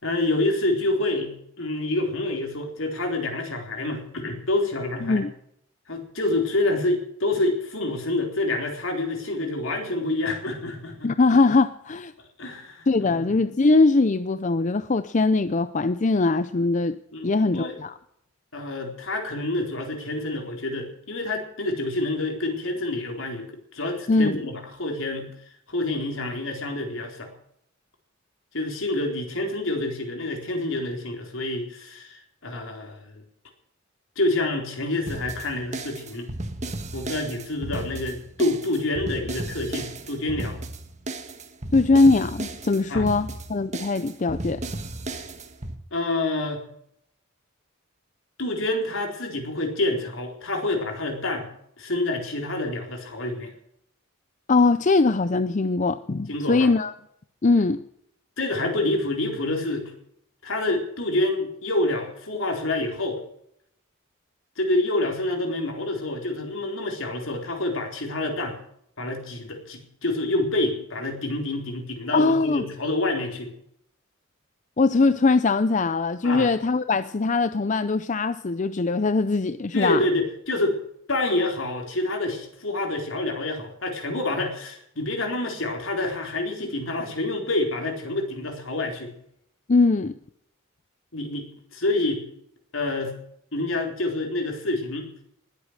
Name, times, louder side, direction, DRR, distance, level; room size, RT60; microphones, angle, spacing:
voice 1, 0.0-5.2 5.9-11.1 12.4-13.3 17.1-17.8 18.5-23.5 23.7-25.3 25.7-27.3 28.5-33.2 34.2-36.3 36.9-40.6 42.9-43.1 45.9-46.6 48.4-51.5 51.8-53.5 56.3-56.7 58.4-59.9 60.4-63.2 64.6-68.6 69.0-73.5 76.2-76.5 79.7-80.8 81.1-89.1 91.1-92.3 92.7-93.2 93.5-95.1, left 2 dB, 70° left, 2 dB, 4.1 m, -27 dB
voice 2, 5.0-5.3 11.0-12.1 12.9-17.0 17.2-17.9 24.1-24.4 41.7-44.6 54.5-56.9 57.4-57.8 72.1-72.6 74.8-80.0 89.7-90.2, left 3 dB, 35° left, 11 dB, 0.5 m, -21 dB
sound 1, 35.1-45.8, right 2 dB, 35° right, 1.6 m, -35 dB
20.5 x 8.5 x 6.5 m, 0.72 s
head